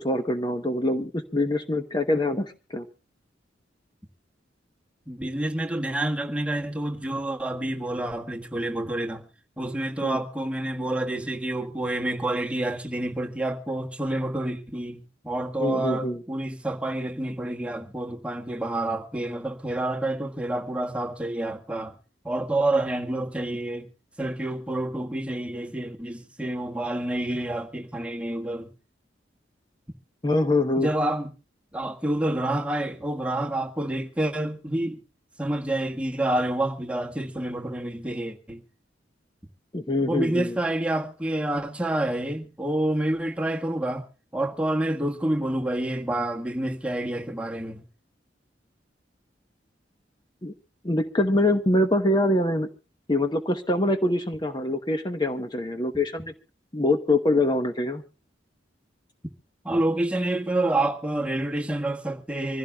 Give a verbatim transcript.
और करना हो तो मतलब उस बिजनेस में क्या क्या ध्यान रख सकते हैं? बिजनेस में तो ध्यान रखने का है, तो जो अभी बोला आपने छोले भटूरे का, उसमें तो हम्म। आपको मैंने बोला जैसे कि वो पोहे में क्वालिटी अच्छी देनी पड़ती है आपको छोले भटूरे की। और तो हम्म। हम्म। और हम्म। पूरी सफाई रखनी पड़ेगी आपको दुकान के बाहर, आपके मतलब ठेला रखा है तो ठेला पूरा साफ चाहिए आपका। और तो और हैंड ग्लोव चाहिए, सर के ऊपर वो टोपी चाहिए जैसे जिससे वो बाल नहीं गिरे आपके खाने में उधर। हम्म। हम्म। हम्म। जब आप आपके उधर ग्राहक आए, वो ग्राहक आपको देखकर ही समझ जाए कि इधर अरे वाह इधर अच्छे छोले भटूरे मिलते हैं। हम्म। वो हम्म। बिजनेस हम्म। का आइडिया आपके अच्छा है, वो मैं भी ट्राई करूंगा। और तो और मेरे दोस्त को भी बोलूंगा ये बिजनेस के आइडिया के बारे में। दिक्कत मेरे मेरे पास ये आ रही है ना कि मतलब कस्टमर एक्विजिशन कहाँ, लोकेशन क्या होना चाहिए? लोकेशन एक बहुत प्रॉपर जगह होना चाहिए ना। हाँ, लोकेशन एक आप रेलवे स्टेशन रख सकते हैं,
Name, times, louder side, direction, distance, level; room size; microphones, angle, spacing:
voice 1, 0.0-2.8 10.0-10.2 15.6-16.2 30.2-30.9 39.7-40.6 50.4-50.5 50.8-52.7 53.1-56.3 56.7-58.0, left 1 dB, 25° left, 0.9 m, -24 dB
voice 2, 5.1-9.3 9.6-21.9 22.2-23.9 24.2-28.7 30.8-31.3 31.7-35.0 35.4-38.6 40.1-44.0 44.3-47.8 59.6-62.6, right 1 dB, 5° right, 1.4 m, -28 dB
25.5 x 15.5 x 2.3 m
head